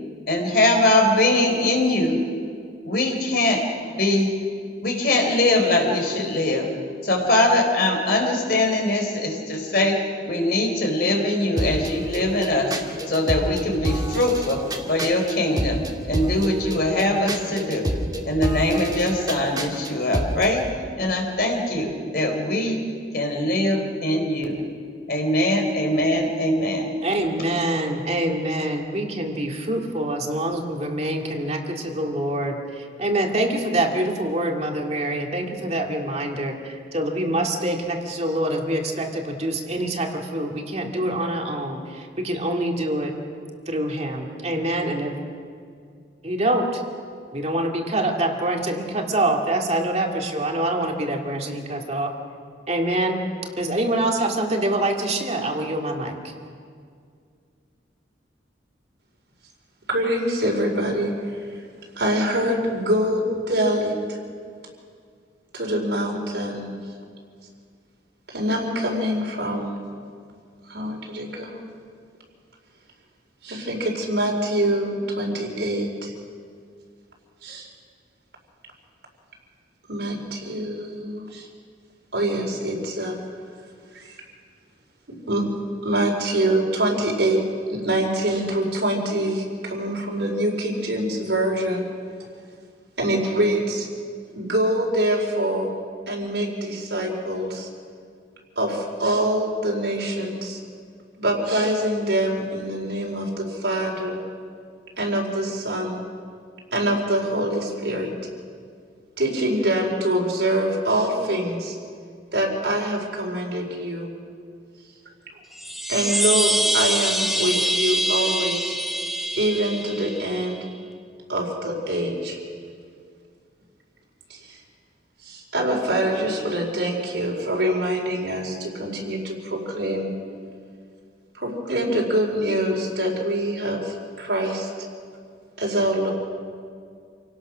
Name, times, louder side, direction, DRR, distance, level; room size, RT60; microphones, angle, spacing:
voice 1, 0.3-2.2 2.8-4.3 4.8-6.7 7.0-10.0 10.2-12.8 13.1-14.6 14.9-17.9 18.2-20.6 21.0-22.8 23.1-24.6 25.1-26.9, left 1 dB, 55° left, 2 dB, 3.9 m, -22 dB
sound 1, 11.6-20.5, equal, 20° right, 1.8 m, -29 dB
voice 2, 27.0-43.1 43.7-45.1 46.2-46.8 47.3-52.1 52.7-53.2 53.6-56.2, right 1 dB, 35° right, 2 dB, 2.2 m, -25 dB
voice 3, 59.9-61.4 62.0-64.2 65.5-66.7 68.3-69.8 70.7-71.6 73.4-76.1 77.4-77.7 79.9-81.5 82.1-83.2 83.9-84.1 85.1-85.5 85.8-87.4 87.7-91.9 93.0-93.9 94.3-95.7 96.1-97.7 98.6-100.6 101.2-104.2 105.0-106.0 106.7-108.1 109.2-111.8 112.3-114.1 115.9-118.7 119.4-120.7 121.3-122.4 124.3-124.6 125.2-130.1 131.3-134.7 135.6-136.1, right 1 dB, 75° right, 0 dB, 4.7 m, -24 dB
sound 2, 115.5-120.6, right 1 dB, ahead, 1.0 m, -24 dB
27.5 x 18.0 x 6.2 m, 2.2 s
head